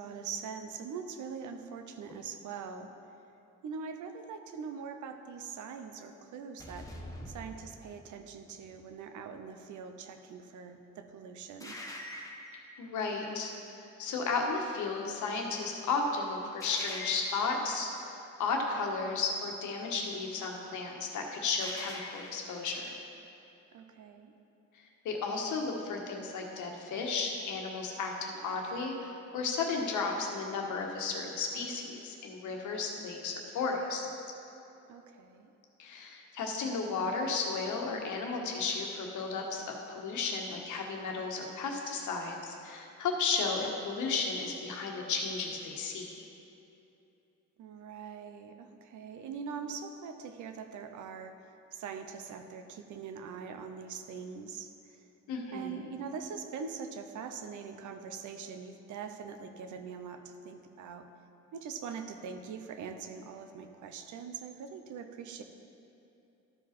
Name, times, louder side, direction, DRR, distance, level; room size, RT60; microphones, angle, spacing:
voice 1, 0.0-2.9 3.6-6.9 7.3-11.8 23.7-24.3 34.9-35.5 47.6-55.1 55.5-61.1 61.5-65.4, right 6 dB, 75° right, 7 dB, 0.8 m, -43 dB
sound 1, 6.6-8.2 11.6-12.8 16.6-17.7 21.6-22.5, left 1 dB, 10° left, 1.1 m, -44 dB
voice 2, 12.8-13.5 14.0-22.9 25.0-34.1 35.8-46.3 55.3-55.7, left 4 dB, 75° left, 1 dB, 1.3 m, -34 dB
13.0 x 5.0 x 4.3 m, 2.9 s
cardioid pair, 90°, 30 cm